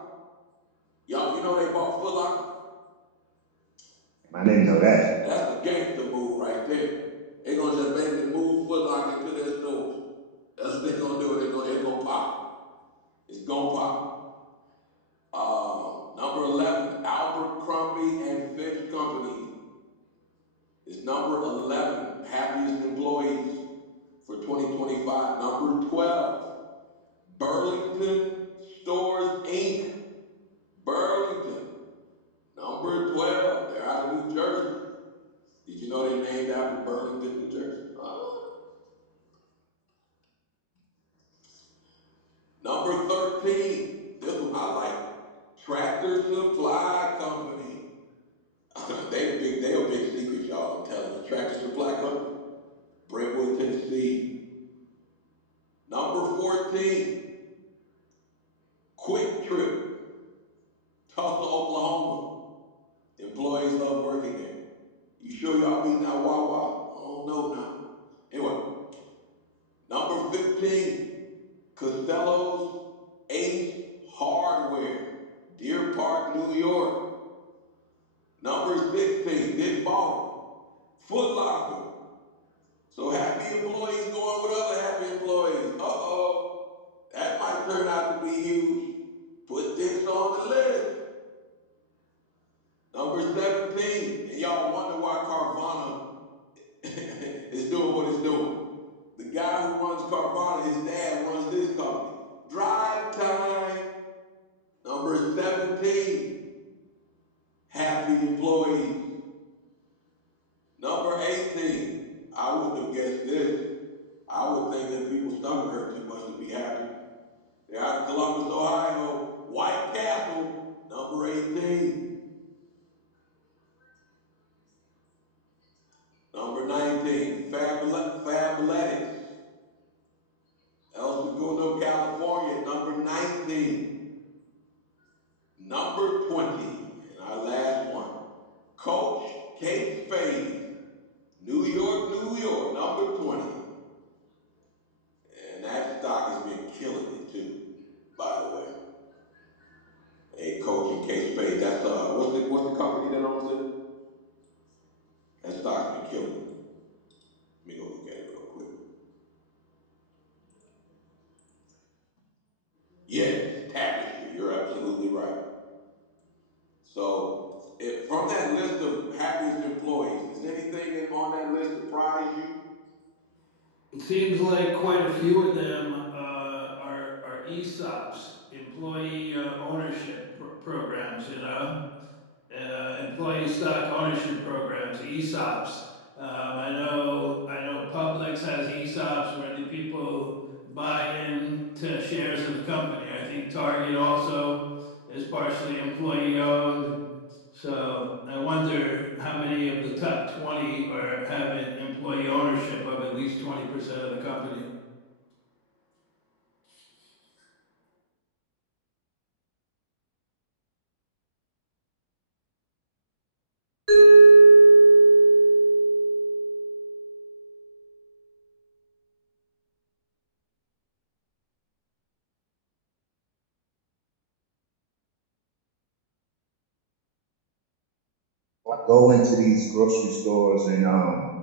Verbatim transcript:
Y'all, you know they bought Foot Locker? I didn't know that. That's a gangster move right there. They're going to just basically move Foot Locker into their stores. That's what they're going to do. They're going it's to pop. It's going to pop. Uh, number eleven, Abercrombie and Fitch Company is number eleven, happiest employees for twenty twenty-five. Number twelve, Burlington Stores, Incorporated. Burlington. Number twelve, they're out of New Jersey. Did you know they're named after Burlington, New Jersey? Uh, number thirteen, this one I like. Tractor Supply Company. they big, they a big secret, y'all. I'm telling you. Tractor Supply Company, Brentwood, Tennessee. Number fourteen, Quick Trip, Tulsa, Oklahoma. Employees love working there. You sure y'all beating out Wawa? I don't know now. Anyway, number fifteen, Costello's Ace Hardware, Deer Park, New York. Number sixteen, Dick Ball, Foot Locker. So happy employees going with other happy employees. Uh-oh, that might turn out to be huge. Put this on the list. Number seventeen, and y'all wonder why Carvana is doing what it's doing. The guy who runs Carvana, his dad runs this company. Drive Time. Number seventeen, happy employees. Number eighteen, I wouldn't have guessed this. I would think that people's stomach hurt too much to be happy. They're out of Columbus, Ohio. White Castle, number eighteen. Number nineteen, Fabletics, El Segundo, California, number nineteen. Number twenty, and our last one, Coach Kate Spade, New York, New York, number twenty. And that stock has been killing it too, by the way. Hey, Coach Kate Spade, that's, uh, what's the, what's the company that owns it? That stock's been killing it. Let me go look at it real quick. Yes, Tapestry, you're absolutely right. So, if, from that list of happiest employees, does anything on that list surprise you? It seems like quite a few of them uh, are, are E S O Ps, employee uh, ownership pr- programs, you know, uh, employee stock ownership programs, E S O Ps. Um, I know, I know Publix has E S O Ps where the people buy into shares of the company. I think Target also is partially employee owned. So I wonder how many of the top twenty are having employee ownership of at least twenty percent of the company. I go into these grocery stores and um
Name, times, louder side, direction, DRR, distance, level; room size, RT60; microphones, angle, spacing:
voice 1, 1.1-2.4 4.6-4.7 5.2-6.9 7.4-9.9 10.6-12.3 13.3-13.9 15.3-19.5 20.9-23.6 24.3-26.4 27.4-28.3 28.6-29.9 30.8-31.6 32.6-34.7 35.7-38.4 42.6-43.8 44.2-44.9 45.6-47.8 48.7-52.3 53.1-54.2 55.9-57.1 59.0-59.7 61.1-62.2 63.2-64.5 65.2-67.7 68.3-68.6 69.9-71.0 71.8-72.7 73.3-73.7 74.1-75.0 75.6-76.9 78.4-80.2 81.0-81.8 82.9-86.4 87.1-88.9 89.5-90.8 92.9-96.0 96.8-98.5 99.2-102.1 102.5-103.8 104.8-106.3 107.7-108.9 110.8-111.9 112.3-113.6 114.3-116.9 117.7-119.2 119.5-120.5 120.9-121.9 126.3-129.0 130.9-133.8 135.6-136.8 137.1-138.1 138.8-140.6 141.4-143.5 145.3-147.5 148.1-148.7 149.6-149.7 150.3-153.6 155.4-156.4 157.6-158.6 163.1-165.3 166.9-167.2 167.8-172.6, left 1 dB, 40° left, -5 dB, 1.7 m, -28 dB
voice 2, 4.3-5.1 228.7-231.2, right 6 dB, 70° right, 0 dB, 1.0 m, -20 dB
voice 3, 173.9-181.8 182.5-185.8 186.2-190.3 190.6-197.0 197.5-204.7, left 2 dB, 80° left, -5 dB, 1.8 m, -29 dB
Mallet percussion, 213.9-216.8, right 3 dB, 20° right, 1.3 m, -15 dB
4.7 x 3.7 x 5.5 m, 1.3 s
omnidirectional pair, 1.9 m